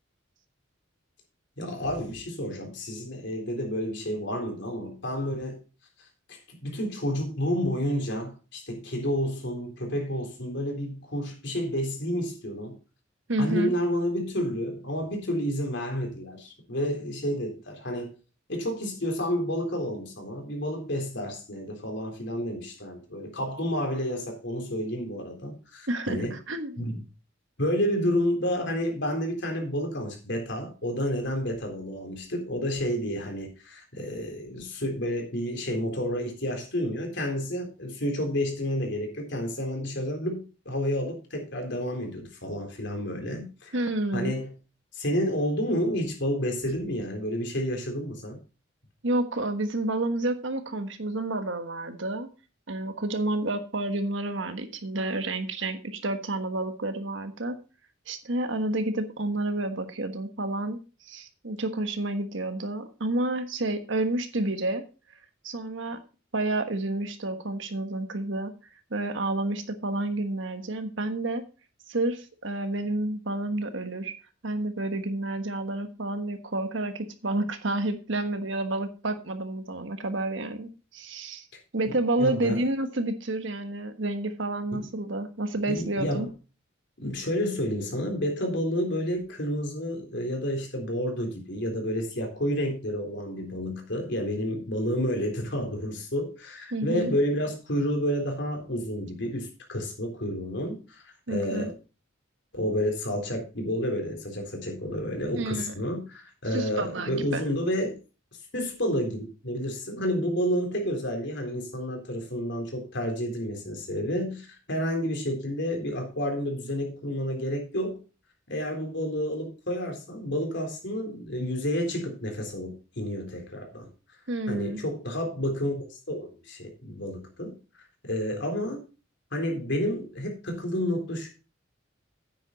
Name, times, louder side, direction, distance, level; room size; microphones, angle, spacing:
voice 1, 1.6-5.6 6.0-12.8 13.4-18.1 18.5-26.3 26.8-27.0 27.6-43.8 44.1-44.5 44.9-48.4 82.2-82.6 84.7-84.9 85.7-86.3 87.0-101.7 102.5-108.0 108.5-118.0 118.5-123.9 124.5-127.6 128.0-128.8 129.3-131.3, equal, 65° left, 3.8 m, -30 dB
voice 2, 13.3-13.7 25.9-26.9 43.7-44.3 49.0-52.3 52.7-57.6 58.1-64.8 65.4-66.0 66.3-68.5 68.9-71.4 71.9-74.1 74.4-81.5 81.7-86.3 96.7-97.1 101.3-101.7 105.4-105.7 106.5-107.4 124.3-124.8, right 2 dB, 70° right, 1.4 m, -30 dB
9.7 x 9.2 x 4.0 m
head